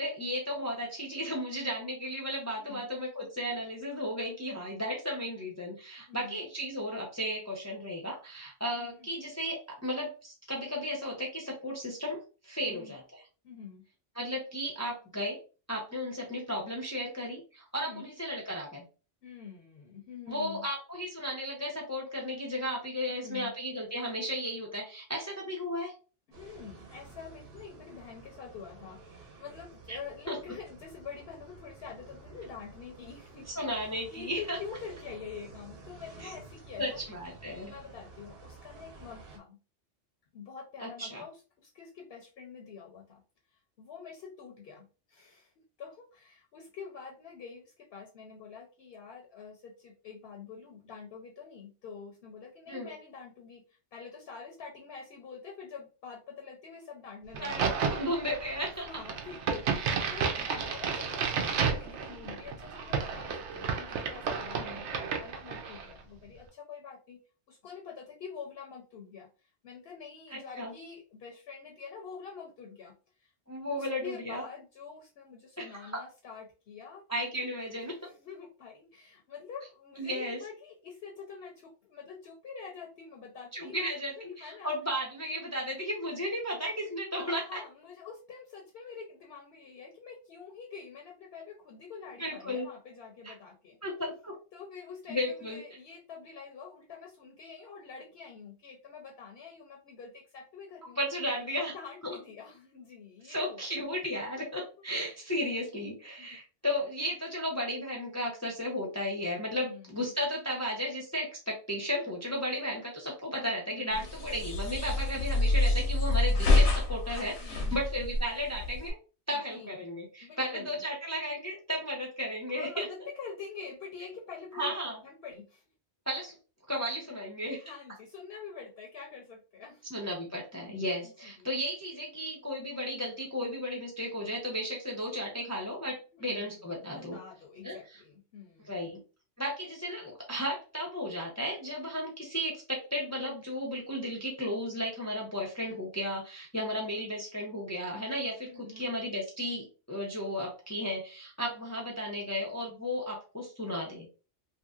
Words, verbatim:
ये तो बहुत अच्छी चीज़ है मुझे जानने के लिए, मतलब हुँ, बातों-बातों में खुद से एनालिसिस हो गई कि हाँ, दैट्स द मेन रीज़न। बाकी हुँ, एक चीज़ और आपसे क्वेश्चन रहेगा अ, हुँ, कि जैसे अ, मतलब कभी-कभी ऐसा होता है कि सपोर्ट सिस्टम फेल हो हुँ, जाता है। हुँ, मतलब कि आप गए, आपने उनसे अपनी प्रॉब्लम शेयर करी और आप हुँ, उन्हीं से लड़कर आ गए। हुँ, वो हुँ, आपको ही सुनाने लग गए सपोर्ट करने की जगह, आप ही के इसमें आप हुँ, ही की गलती है, हमेशा यही होता है। ऐसा कभी हुआ है? हुँ, ऐसा मेरे को ना एक बारी बहन के साथ हुआ था। मतलब अ, लाइक जैसे बड़ी बहनों को थोड़ी-सी आदत होती है ना डाँटने की कि सुनाने कि की। तू क्यों करके आई है ये काम? तो मैंने ना ऐसे ही किया था। सच बात है। मैं बताती हूँ, उसका ना एक मग था। बहुत प्यारा मग अच्छा, था, उस उसके उसकी बेस्ट फ्रेंड ने दिया हुआ था। वो मेरे से टूट गया। तो उसके बाद मैं गई उसके पास, मैंने बोला कि यार अ, सच्ची एक बात बोलूँ, डाँटोगे तो नहीं? तो उसने बोला कि नहीं हुँ। मैं नहीं डाँटूँगी। पहले तो सारे स्टार्टिंग में ऐसे ही बोलते हैं, फिर जब बात पता लगती है वे सब डाँटने लग जाते हैं। डायरेक्ट बोल देते हैं। हाँ, बिल्कुल। तो डाँटा उसने तो मेरी दीदी का मूड भी अच्छा चला गया, मैं चुप रही कि नहीं ऐसा बात नहीं होता है, है ना? मग टूट गया। वो कह रही अच्छा कोई बात नहीं। उसको नहीं पता था कि वो वाला मग टूट गया। मैंने कहा नहीं, जो अच्छा, आपकी बेस्ट फ्रेंड ने दिया ना वो वाला मग टूट गया। वो वाला उसके टूट गया। बाद जो उसने मुझे सुनाना स्टार्ट किया आई कैन इमेजिन। भाई, मतलब मुझे ये था यस, कि इससे अच्छा तो मैं चुप, मतलब चुप ही रह जाती, मैं बताती चुप ही ही रह नहीं, जाती है ना? और बाद में ये बता देती कि मुझे नहीं पता किसने तोड़ा है। हाँ, मुझे उस टाइम सच में मेरे दिमाग में यही है कि मैं क्यों ही गई? मैंने अपने पैर पे खुद ही कुल्हाड़ी मारी है बिल्कुल। वहाँ पे जाके बता के। तो फिर उस टाइम पे मुझे बिल्कुल, ये तब रियलाइज़ हुआ, उल्टा मैं सुन के आई हूँ और लड़ के आई हूँ कि एक तो मैं बताने आई हूँ, मैं अपनी गलती एक्सेप्ट भी कर रही हूँ ऊपर से डाँट दिया। और डाँट भी दिया। जी, ये सो हुआ था। क्यूट यार। सीरियसली। तो ये तो चलो बड़ी बहन का अक्सर से होता ही है, मतलब हुँ, गुस्सा तो तब आ जाए जिससे एक्सपेक्टेशन हो। चलो बड़ी बहन का तो सबको पता रहता है कि डांट तो पड़ेगी, मम्मी पापा का भी हमेशा रहता है कि वो हमारे बिगेस्ट सपोर्टर है, बट हुँ, फिर भी पहले डांटेंगे तब जी, हेल्प करेंगे, पहले बिल्कुल। दो चांटे लगाएंगे तब मदद करेंगे। हाँ, मदद भी कर देंगे, बट ये है कि पहले पूरी हाँ हाँ, डाँट पड़ी। पहले सु- कवाली सुनाएंगे। हाँ जी, सुनना भी पड़ता है, क्या कर सकते हैं। सुनना भी पड़ता है, यस। तो जी। यही चीज है कि कोई भी बड़ी गलती, कोई भी बड़ी मिस्टेक हो जाए तो बेशक से दो चांटे खा लो, बट पेरेंट्स को हुँ, बता दो। बता दो एग्ज़ैक्टली। हुँ, वही। बाकी जैसे ना हर्ट तब हो जाता है जब हम किसी एक्सपेक्टेड, मतलब जो बिल्कुल दिल के क्लोज, लाइक हमारा बॉयफ्रेंड हो गया या हमारा मेल बेस्ट फ्रेंड हो गया, है ना? या फिर खुद की हुँ, हमारी बेस्टी जो आपकी हैं, आप वहां बताने गए और वो आपको सुना दे।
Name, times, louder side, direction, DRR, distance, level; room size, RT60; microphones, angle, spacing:
voice 1, 0.0-13.0 14.2-15.4 15.7-18.8 20.3-25.9 29.9-30.0 30.3-30.4 33.5-34.6 36.2-36.3 36.8-37.7 40.8-41.2 52.7-52.9 57.4-58.9 64.5-64.8 70.3-70.7 73.5-74.4 75.6-75.9 77.1-78.0 80.0-80.4 83.5-87.6 92.2-92.7 93.2-93.3 93.8-94.3 95.1-95.6 101.0-101.7 102.0-102.2 103.3-118.9 119.3-122.9 124.6-125.0 126.1-126.4 126.7-127.6 129.9-137.2 137.6-137.8 138.7-139.0 139.4-154.1, equal, 20° left, -2 dB, 0.6 m, -34 dB
voice 2, 6.1-6.4 8.8-9.1 12.6-12.9 13.4-13.8 17.8-18.1 19.2-20.7 23.1-23.5 26.3-37.0 37.7-39.6 40.3-43.2 43.5-45.5 45.8-58.0 58.6-67.2 67.5-72.9 73.2-73.3 73.7-77.1 77.7-84.8 87.1-93.8 94.5-101.0 101.6-103.9 104.4-104.5 104.8-104.9 106.2-106.4 109.6-109.9 113.7-114.1 117.4-117.8 119.3-119.7 120.2-120.7 122.5-124.7 125.0-125.6 127.6-129.9 131.0-131.5 136.1-138.9 148.5-148.9, left 6 dB, 65° left, 1 dB, 0.8 m, -46 dB
sound 1, 26.3-39.4, right 3 dB, 55° right, 0.9 m, -52 dB
Crack, 57.3-65.9, right 6 dB, 80° right, 0.9 m, -32 dB
sound 2, 113.9-118.9, left 2 dB, 85° left, 1.1 m, -27 dB
3.0 x 2.6 x 2.3 m, 0.34 s
omnidirectional pair, 1.2 m